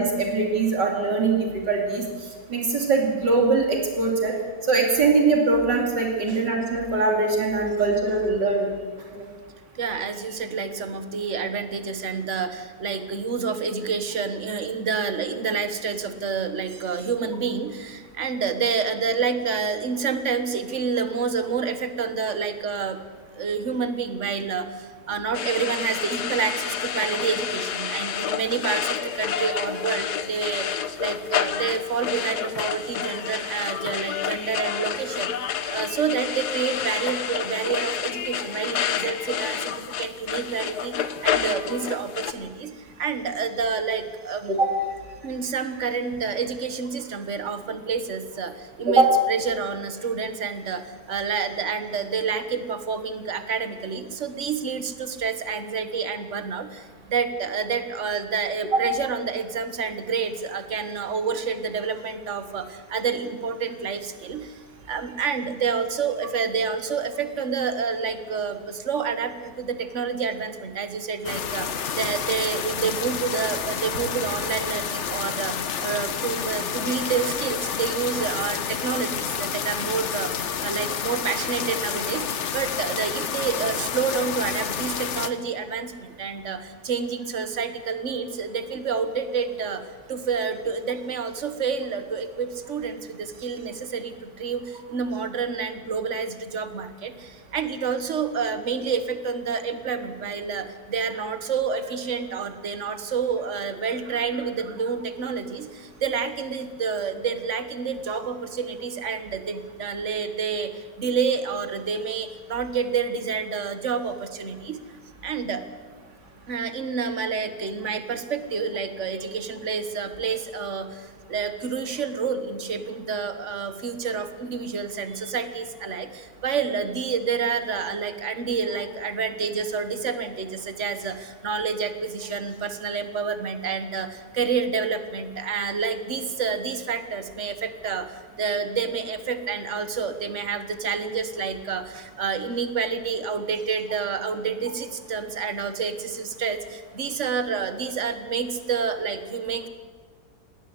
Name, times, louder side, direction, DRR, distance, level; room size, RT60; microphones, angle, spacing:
voice 1, 0.0-2.0 2.5-4.3 4.7-8.7 9.1-9.2 44.5-44.8 48.9-49.1 58.7-58.8, right 3 dB, 80° right, 1 dB, 3.2 m, -22 dB
voice 2, 9.8-23.0 23.3-44.6 45.2-71.7 72.0-114.8 115.2-115.6 116.5-149.7, right 5 dB, 45° right, 10 dB, 1.6 m, -28 dB
sound 1, 25.3-42.3, left 8 dB, 70° left, 1.5 m, -29 dB
sound 2, 71.2-85.3, left 7 dB, 50° left, 1.1 m, -29 dB
20.5 x 17.5 x 7.9 m, 1.5 s
omnidirectional pair, 1.8 m